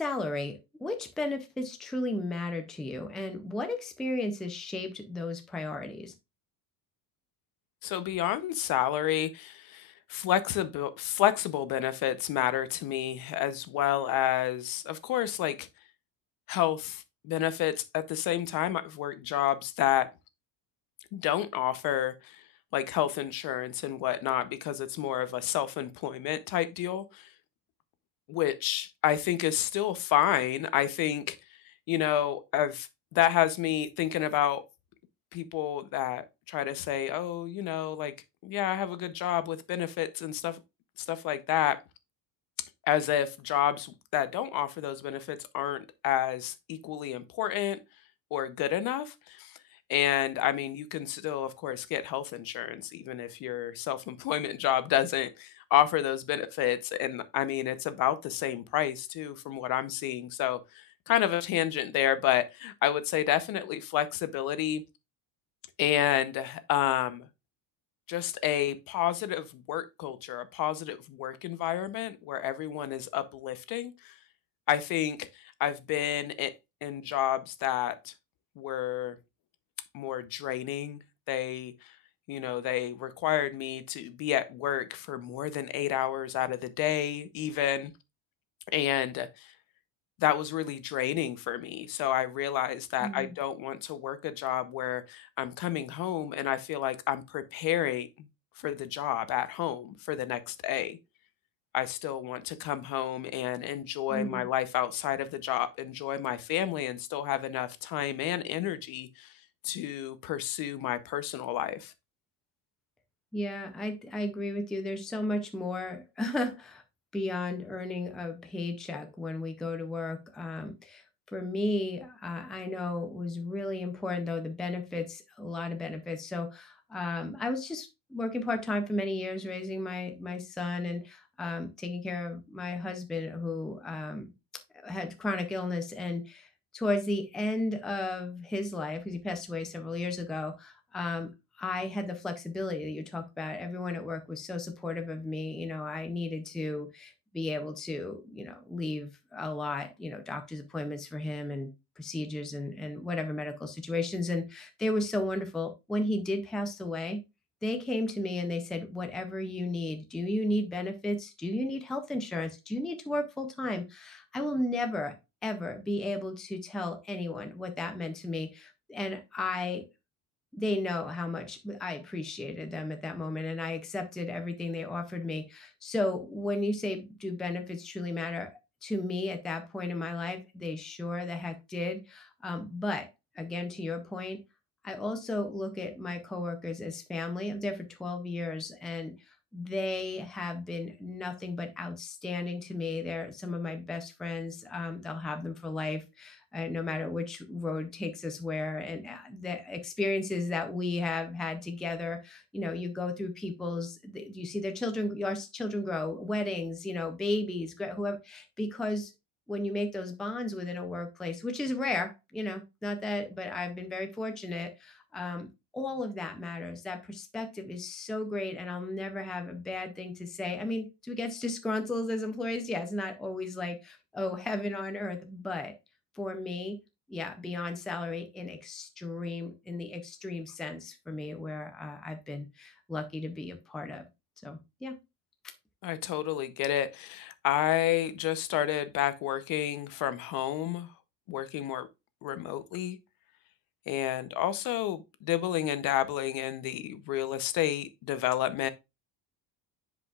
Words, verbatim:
salary, which benefits truly matter to you and what experiences shaped those priorities? So beyond salary, flexible flexible benefits matter to me as well as, of course, like health benefits. At the same time, I've worked jobs that don't offer like health insurance and whatnot because it's more of a self-employment type deal, which I think is still fine. I think, you know, I've that has me thinking about people that try to say, "Oh, you know, like, yeah, I have a good job with benefits and stuff stuff like that," as if jobs that don't offer those benefits aren't as equally important or good enough. And I mean, you can still, of course, get health insurance even if your self-employment job doesn't offer those benefits. And I mean, it's about the same price too, from what I'm seeing. So, kind of a tangent there, but I would say definitely flexibility and um, just a positive work culture, a positive work environment where everyone is uplifting. I think I've been i- in jobs that were more draining. They, you know, they required me to be at work for more than eight hours out of the day, even. And that was really draining for me. So I realized that I don't want to work a job where I'm coming home and I feel like I'm preparing for the job at home for the next day. I still want to come home and enjoy my Mhm. life outside of the job, enjoy my family, and still have enough time and energy to pursue my personal life. Yeah, I I agree with you. There's so much more beyond earning a paycheck when we go to work. Um, for me, uh, I know it was really important though the benefits, a lot of benefits. So um, I was just working part time for many years, raising my my son and um, taking care of my husband who um, had chronic illness. And towards the end of his life, because he passed away several years ago. Um, I had the flexibility that you talk about. Everyone at work was so supportive of me. You know, I needed to be able to, you know, leave a lot, you know, doctor's appointments for him and procedures and and whatever medical situations. And they were so wonderful. When he did pass away, they came to me and they said, whatever you need, do you need benefits? Do you need health insurance? Do you need to work full time? I will never, ever be able to tell anyone what that meant to me. And I they know how much I appreciated them at that moment, and I accepted everything they offered me. So when you say, "Do benefits truly matter?" To me at that point in my life, they sure the heck did. Um, but again, to your point, I also look at my coworkers as family. I'm there for twelve years, and they have been nothing but outstanding to me. They're some of my best friends. Um, they'll have them for life uh, no matter which road takes us where. And uh, the experiences that we have had together, you know, you go through people's, the- you see their children, your children grow, weddings, you know, babies, gra- whoever, because when you make those bonds within a workplace, which is rare, you know, not that, but I've been very fortunate. Um, all of that matters. That perspective is so great, and I'll never have a bad thing to say. I mean, do we get disgruntled as employees? Yeah, it's not always like, oh, heaven on earth, but for me, yeah, beyond salary in extreme in the extreme sense for me where, uh, I've been lucky to be a part of. So, yeah. I totally get it. I just started back working from home, working more remotely, and also dibbling and dabbling in the real estate development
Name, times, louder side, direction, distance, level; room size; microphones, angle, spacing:
voice 1, 0.0-6.1 93.0-93.3 104.1-104.4 113.3-116.8 117.1-121.0 121.3-134.3 134.8-136.5 136.7-141.3 141.6-151.7 152.0-157.2 157.6-165.2 165.4-169.9 170.5-178.5 178.8-183.1 183.4-184.4 184.8-209.1 209.5-215.5 215.7-225.7 226.2-226.8 227.1-234.1 234.4-235.0, left 2 dB, ahead, 0.3 m, -34 dB
voice 2, 7.8-15.7 16.5-20.1 21.1-22.4 22.7-27.3 28.3-31.4 31.9-34.6 35.3-38.1 38.4-40.6 41.0-41.8 42.9-47.8 48.3-49.6 49.9-64.8 65.8-67.3 68.1-74.1 74.7-76.5 76.8-78.1 78.6-79.2 79.9-81.0 81.3-81.9 82.3-87.9 88.7-89.5 90.2-98.3 98.6-101.0 101.7-109.3 109.6-111.9 235.8-240.9 241.3-241.9 242.2-243.0 243.9-248.7, left 12 dB, 50° left, 0.8 m, -30 dB
9.7 x 5.1 x 2.3 m
cardioid pair, 175°, 44 cm